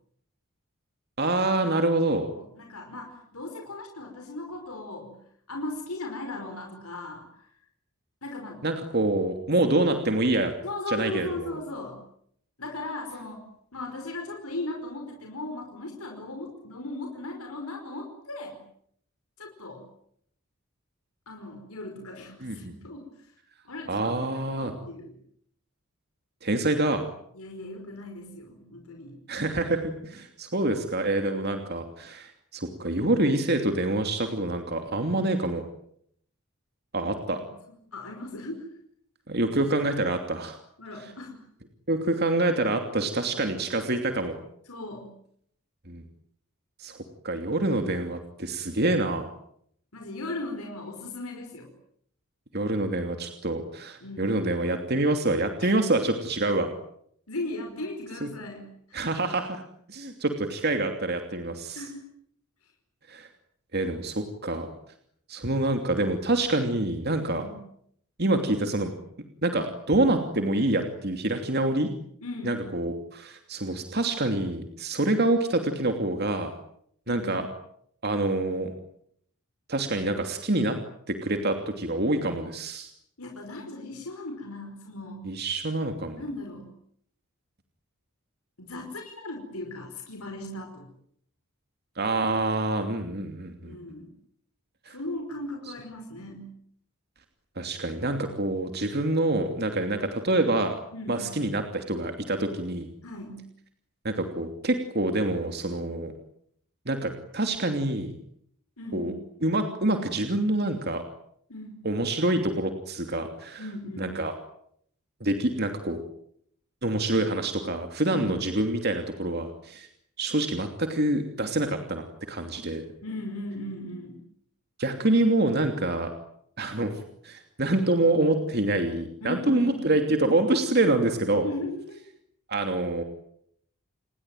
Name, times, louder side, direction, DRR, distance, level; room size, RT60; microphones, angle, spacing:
voice 1, 1.2-2.3 8.6-10.5 10.9-11.6 22.4-22.7 23.9-24.7 26.4-27.0 29.3-35.6 36.9-37.4 39.3-40.6 41.9-44.4 45.9-46.0 46.8-47.0 47.2-49.3 52.5-56.7 58.2-58.3 58.9-59.6 59.9-61.9 63.1-63.3 63.7-64.7 65.3-67.4 68.2-68.9 69.4-71.9 72.4-76.5 77.1-77.4 78.0-78.7 79.7-80.8 81.1-82.9 85.3-86.2 92.0-93.8 94.9-95.0 97.6-100.8 101.1-102.9 104.0-106.1 106.9-108.1 108.9-109.1 109.4-111.0 111.8-113.7 114.0-114.3 115.2-116.0 116.8-119.9 120.2-122.8 124.8-126.1 126.6-131.4 132.5-133.0, right 2 dB, 50° right, 6 dB, 2.9 m, -26 dB
voice 2, 2.3-5.2 5.5-7.2 8.2-8.7 9.6-9.8 10.6-12.0 12.6-13.4 13.7-18.6 19.4-19.9 21.3-23.1 23.7-24.3 24.6-25.1 27.3-29.1 37.4-37.5 37.9-38.7 40.8-41.4 44.7-45.1 49.9-51.7 54.0-54.3 55.6-55.7 57.3-59.0 61.7-62.1 67.3-67.6 72.2-72.6 77.1-77.4 83.2-85.3 86.1-86.7 88.6-90.8 93.6-94.1 94.9-96.5 100.9-101.3 103.0-103.4 108.8-109.1 111.5-111.8 113.6-114.2 118.1-118.4 123.0-124.2 129.2-129.9 131.4-131.9, left 2 dB, 90° left, 3 dB, 5.4 m, -37 dB
29.5 x 21.0 x 9.3 m, 0.70 s
head